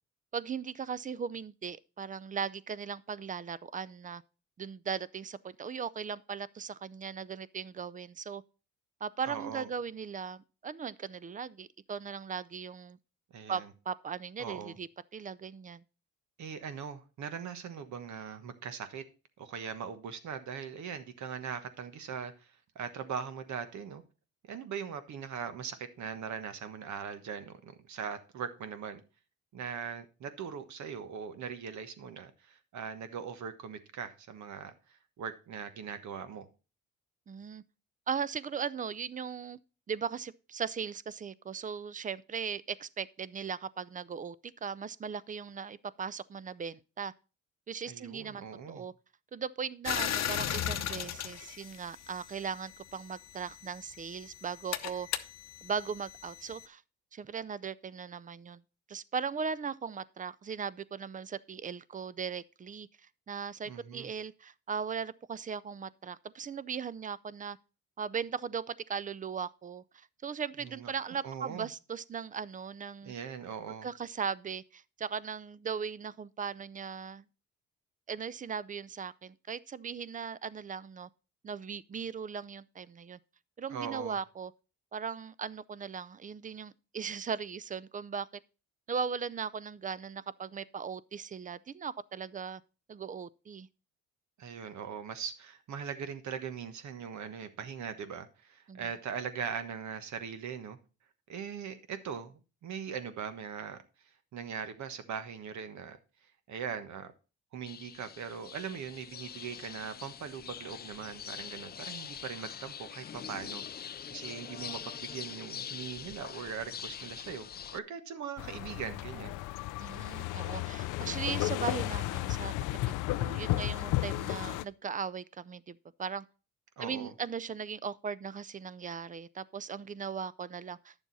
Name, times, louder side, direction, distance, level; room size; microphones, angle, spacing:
voice 1, 0.3-4.2 4.6-8.4 9.0-13.0 13.5-13.6 13.9-14.9 15.1-15.8 37.3-37.6 38.1-39.6 39.9-47.1 47.7-48.9 49.3-55.1 55.6-56.8 57.1-58.6 58.9-62.9 63.3-67.6 68.0-73.1 73.8-77.3 78.1-81.1 81.4-83.2 83.6-84.5 84.9-88.3 88.9-92.6 92.9-93.7 98.7-98.9 119.8-122.5 122.9-126.3 126.8-130.9, right 6 dB, 25° right, 0.5 m, -38 dB
voice 2, 9.3-9.7 13.3-13.7 14.4-14.8 16.4-19.0 19.4-24.0 24.4-29.0 29.5-36.5 47.9-48.8 63.7-64.1 70.7-70.9 71.2-71.7 73.0-73.9 83.7-84.2 94.4-100.8 101.3-103.8 104.3-106.0 106.5-107.1 107.5-113.6 114.1-117.5 117.7-119.4 126.8-127.1, right 7 dB, 70° right, 1.3 m, -40 dB
sound 1, 49.9-52.5 53.4-56.6, left 10 dB, 60° left, 0.8 m, -36 dB
sound 2, 107.7-117.8, left 8 dB, 35° left, 0.4 m, -44 dB
sound 3, 118.4-124.6, left 17 dB, 85° left, 0.5 m, -33 dB
10.0 x 7.1 x 4.1 m
cardioid pair, 90°, 30 cm